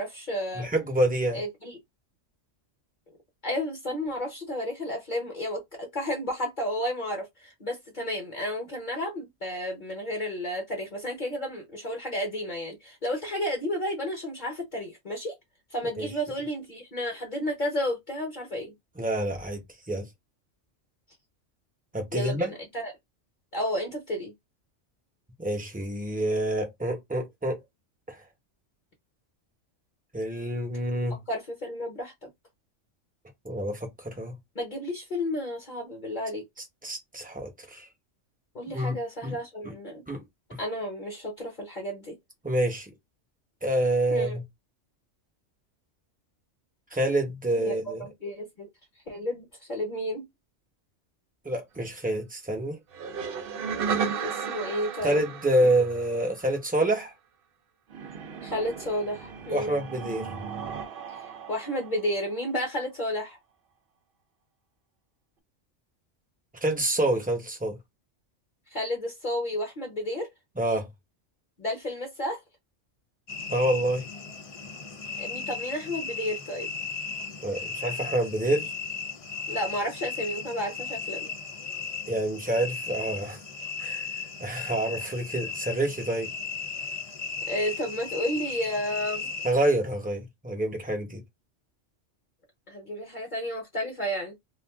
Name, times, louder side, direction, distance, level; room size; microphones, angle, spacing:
voice 1, 0.0-0.7 1.3-1.8 3.4-15.3 15.7-18.7 22.1-22.9 23.5-24.3 31.3-32.3 34.5-36.4 38.5-40.0 40.6-42.1 44.1-44.4 47.5-47.7 48.0-48.7 49.1-50.3 54.2-55.2 55.6-55.8 58.4-59.7 61.1-63.4 68.7-70.3 71.6-72.4 75.2-76.7 79.5-81.3 87.5-89.3 92.7-94.3, equal, 45° left, 0.9 m, -32 dB
voice 2, 0.5-1.4 16.0-16.1 19.0-19.6 19.9-20.1 21.9-22.5 25.4-27.6 28.1-28.2 30.1-31.2 33.4-34.4 36.8-37.8 38.7-39.0 39.2-39.4 39.6-39.7 40.1-40.2 40.5-40.6 42.4-42.9 43.6-44.4 46.9-48.1 51.4-52.8 55.0-57.1 59.5-60.4 66.6-67.8 70.6-70.9 73.5-74.1 77.4-78.7 82.1-83.4 83.8-84.1 84.4-86.3 89.4-91.2, right 1 dB, 10° right, 0.7 m, -27 dB
sound 1, 52.9-56.6 57.9-62.6, right 6 dB, 55° right, 0.7 m, -35 dB
sound 2, 73.3-89.5, left 5 dB, 60° left, 0.3 m, -36 dB
2.5 x 2.4 x 3.5 m
omnidirectional pair, 1.2 m